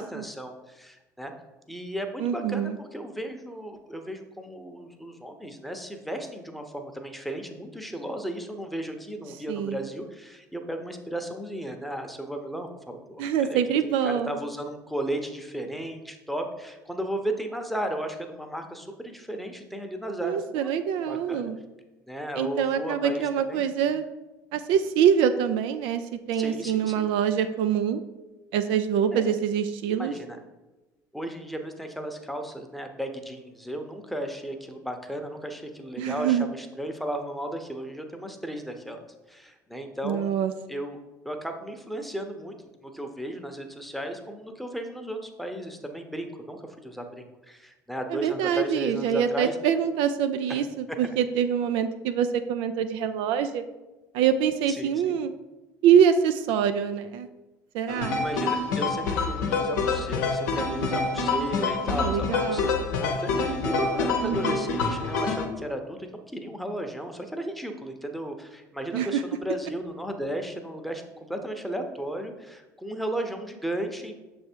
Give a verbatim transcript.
atenção, né. E é muito bacana Uhum. porque eu vejo eu vejo como os os homens, né, se vestem de uma forma também diferente, muito estilosa, e isso eu não vejo aqui, não via no Sim. Brasil, e eu pego uma inspiraçãozinha, né. Ah, se eu vou a Milão, eu falo: "Pô, espera aí que Sempre aquele cara estava bom. usando um colete diferente, top". Quando eu vou ver tem na Zara, eu acho que é de uma marca super diferente, tem ali na Zara. Nossa, Bacana, legal. né. Eu Então vou a acaba que é Paris uma também coisa acessível também, né, se tem, sim, assim, sim, numa sim. loja comum, essas roupas, É, esses estilos. imagina, hoje em dia mesmo tem aquelas calças, né, baggy jeans, eu nunca achei aquilo bacana, nunca achei aquilo legal, achava estranho e falava mal daquilo. Hoje em dia eu tenho umas três daquelas, né, então Nossa. eu eu acabo me influenciando muito no que eu vejo nas redes sociais, como no que eu vejo nos outros países também. Brinco, nunca fui de usar brinco, né, há É dois anos atrás, três verdade, já anos ia até te atrás perguntar sobre isso, porque teve um momento que você comentou de relógio, aí eu pensei assim: Sim, sim. "Hum, e acessório, né, será?". Imagina, eu sempre fui muito de usar pulseira, eu sempre amei usar pulseira e Ah, tal, usava pulseira legal. na ponta, e quando eu era adolescente, né, eu achava que era adulto, então eu queria um relojão, só que era ridículo, entendeu. Imagina a pessoa no Brasil, no Nordeste, num lugar completamente aleatório, com um relojão gigante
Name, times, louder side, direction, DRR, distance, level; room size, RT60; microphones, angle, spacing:
voice 1, 0.0-1.3 1.7-20.7 21.1-21.4 22.1-23.6 26.3-27.1 29.1-29.4 29.9-30.4 31.1-39.0 39.3-40.3 40.7-41.0 41.2-42.5 42.8-49.5 50.5-50.6 50.9-51.0 54.7-55.2 57.9-62.7 63.0-71.0 71.3-74.1, right 1 dB, ahead, 5 dB, 0.8 m, -35 dB
voice 2, 2.2-2.8 9.5-9.8 13.2-14.4 20.2-21.6 22.4-24.0 24.5-28.0 28.5-30.1 36.0-36.5 40.0-40.5 48.1-53.6 54.1-55.3 55.8-57.3 57.7-58.2 62.0-62.8 64.2-64.7 68.9-69.2, right 8 dB, 65° right, 9 dB, 0.4 m, -25 dB
sound 1, 57.9-65.5, left 4 dB, 80° left, 0.8 m, -27 dB
6.4 x 3.4 x 4.4 m, 1.1 s
hypercardioid pair, 65°, 10 cm